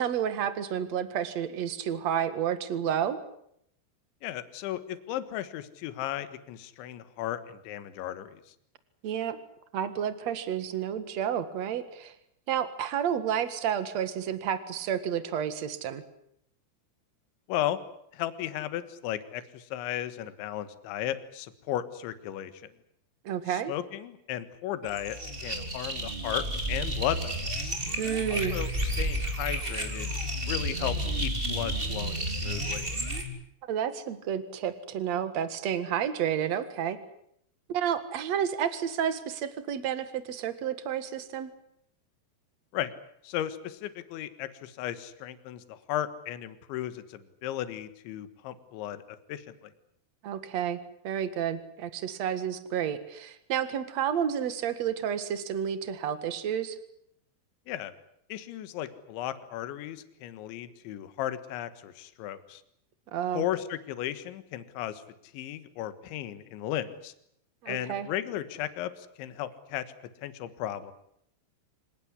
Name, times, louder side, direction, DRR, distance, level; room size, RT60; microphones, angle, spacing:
voice 1, 0.0-3.2 9.0-9.4 9.7-12.1 12.5-16.0 23.2-23.7 28.0-28.6 33.7-37.0 37.7-41.5 50.2-50.8 51.0-56.8 63.1-63.4 67.6-68.1, right 9 dB, 65° right, 11 dB, 1.7 m, -30 dB
voice 2, 4.2-8.4 17.5-17.8 18.1-22.7 23.5-27.3 27.6-27.7 28.3-28.7 29.0-30.1 30.5-32.9 42.7-42.9 43.2-49.5 57.7-57.9 58.3-62.6 63.3-65.0 65.3-67.1 67.7-69.9 70.2-70.9, left 12 dB, 70° left, 12 dB, 3.6 m, -35 dB
sound 1, 24.9-33.2, right 1 dB, 15° right, 2.6 m, -31 dB
26.5 x 18.5 x 9.9 m, 0.73 s
omnidirectional pair, 5.9 m